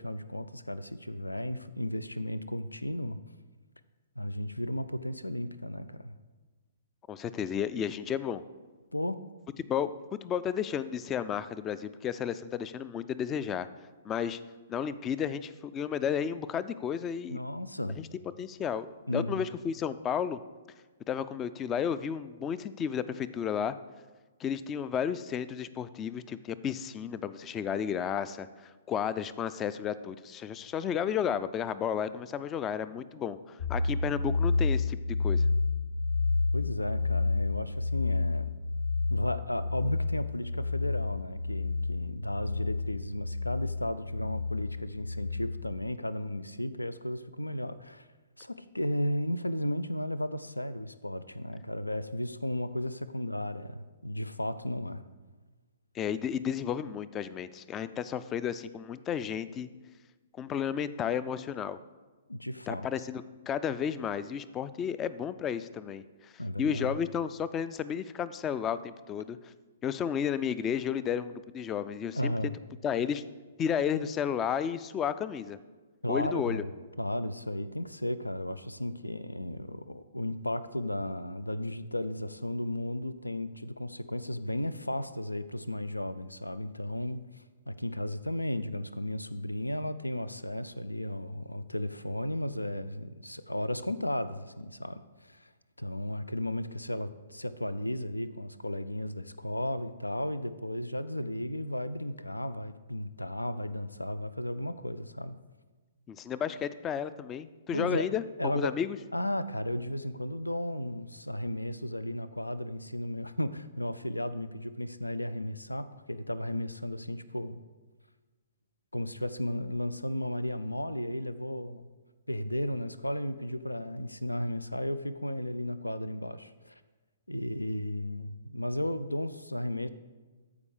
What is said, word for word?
Afinal de contas, cara, se tiver investimento contínuo, a gente vira uma potência olímpica, né, cara? Com certeza, e, e a gente é bom. Pô. Futebol, futebol tá deixando de ser a marca do Brasil, porque a seleção tá deixando muito a desejar. Mas na Olimpíada a gente ganhou medalha aí em um bocado de coisa e Nossa. a gente tem potencial. Da última vez que eu fui em São Paulo, eu tava com meu tio lá e eu vi um bom incentivo da prefeitura lá, que eles tinham vários centros esportivos, tipo, tinha piscina para você chegar de graça, quadras com acesso gratuito. Você só chegava e jogava, pegava a bola lá e começava a jogar, era muito bom. Aqui em Pernambuco não tem esse tipo de coisa. Pois é, cara, eu acho assim, é... óbvio que tem a política federal, né, que, que dá as diretrizes, mas se cada estado tiver uma política de incentivo também, cada município, aí as coisas ficam melhor. Só que, é, infelizmente, não é levado a sério o esporte, né, cara? É visto como uma coisa secundária. De fato, não é. É, e, de- e desenvolve muito as mentes. A gente tá sofrendo assim com muita gente com problema mental e emocional. De Tá fato. aparecendo cada vez mais. E o esporte é bom para isso também. É E os jovens verdade. estão só querendo saber de ficar no celular o tempo todo. Eu sou um líder na minha igreja, eu lidero um grupo de jovens. E eu sempre tento Aham. botar eles, tirar eles do celular e suar a camisa. Olho no Claro, olho. claro, isso aí tem que ser, cara. Eu acho assim que o, o impacto da, da digitalização do mundo tem tido consequências bem nefastas aí para os mais jovens, sabe? Então, aqui em casa também, digamos que a minha sobrinha, ela tem o acesso ali ao, ao telefone, mas é a horas contadas, assim, sabe? Então, é aquele momento que se ela se atualiza ali com as coleguinhas da escola e tal, e depois já desliga e vai brincar, vai pintar, vai dançar, vai fazer alguma coisa, sabe? Ensina basquete para ela também. Tu Pois joga ainda é. com alguns Ah, amigos? ah, cara, eu de vez em quando dou uns arremessos ali na quadra, eu ensino meu, meu afilhado me pediu pra ensinar ele a arremessar, porque ele tava arremessando assim, tipo, como se estivesse man- lançando uma Maria Mole, e aí levou, perderam na escola e me pediu pra ensinar a arremessar, e eu fico com ele ali na quadra embaixo. E, mas eu dou uns arremessos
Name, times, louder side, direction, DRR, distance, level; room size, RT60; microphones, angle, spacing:
voice 1, 0.0-3.2 4.2-6.2 8.9-9.2 17.3-18.0 19.1-19.5 36.5-38.6 39.1-48.1 48.4-55.0 62.3-62.9 66.4-66.9 72.1-72.5 76.0-76.7 77.0-95.5 95.8-105.4 107.7-108.1 108.4-108.8 109.1-117.6 118.9-121.9 122.3-126.8 127.3-129.9, left 1 dB, 85° left, 14 dB, 0.4 m, -34 dB
voice 2, 7.1-8.4 9.7-13.7 14.0-14.4 14.7-17.4 18.0-18.1 18.4-18.9 19.1-20.4 21.1-23.8 24.4-35.4 56.0-59.7 60.4-61.8 62.7-66.3 66.6-69.4 69.8-72.3 72.8-73.2 73.6-75.6 76.1-76.6 106.1-108.2 108.5-109.0, left 8 dB, 20° left, 15 dB, 0.4 m, -32 dB
sound 1, 33.6-45.5, left 3 dB, 60° left, 1.5 m, -30 dB
13.5 x 4.8 x 4.9 m, 1.3 s
figure-of-eight pair, 120°, 0 cm